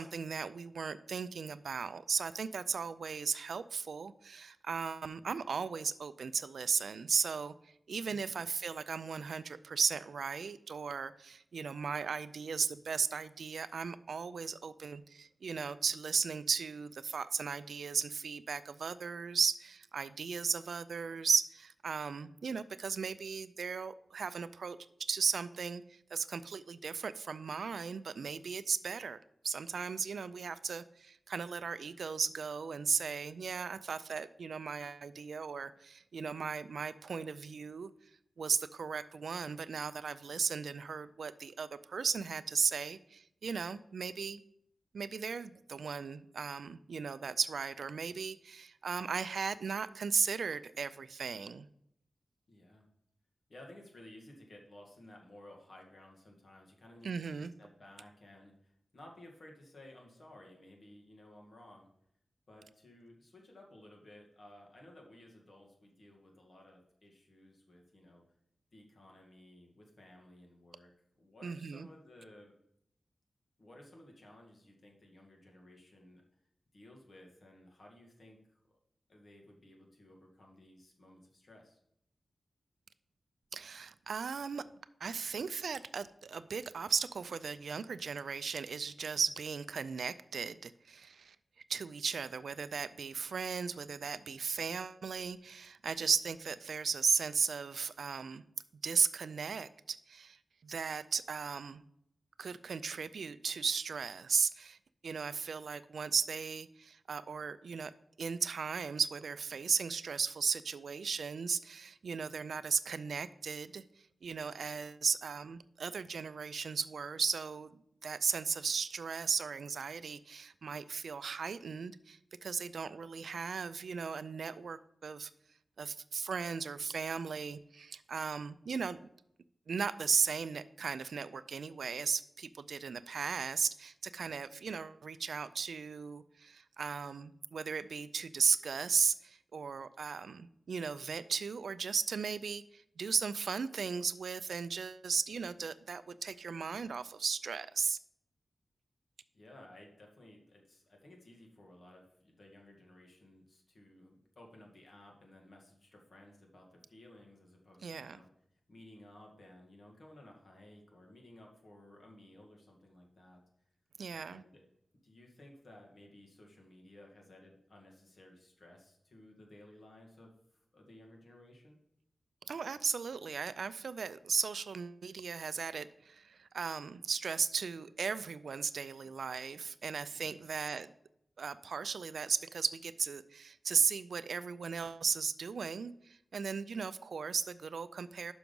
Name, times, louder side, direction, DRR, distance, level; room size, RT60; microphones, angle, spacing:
voice 1, 0.0-37.9 38.4-44.4 44.9-51.7 57.0-57.5 71.4-71.9 83.5-84.6 85.0-91.4 91.7-98.4 98.8-101.8 102.4-104.8 105.0-107.9 108.2-113.8 114.2-125.3 125.8-129.0 129.7-148.0 157.8-158.2 164.0-164.4 172.5-180.9 181.4-188.3, right 5 dB, 85° right, 15 dB, 0.3 m, -36 dB
voice 2, 8.1-8.5 52.5-52.8 53.5-61.9 62.5-68.2 68.7-70.9 71.2-72.5 73.6-76.2 76.7-78.6 79.1-81.8 149.3-158.2 158.7-163.4 164.1-164.6 165.0-171.8 180.1-180.6, left 1 dB, 55° left, 0 dB, 1.8 m, -57 dB
6.1 x 5.9 x 5.3 m, 0.74 s
wide cardioid pair, 105°, 0 cm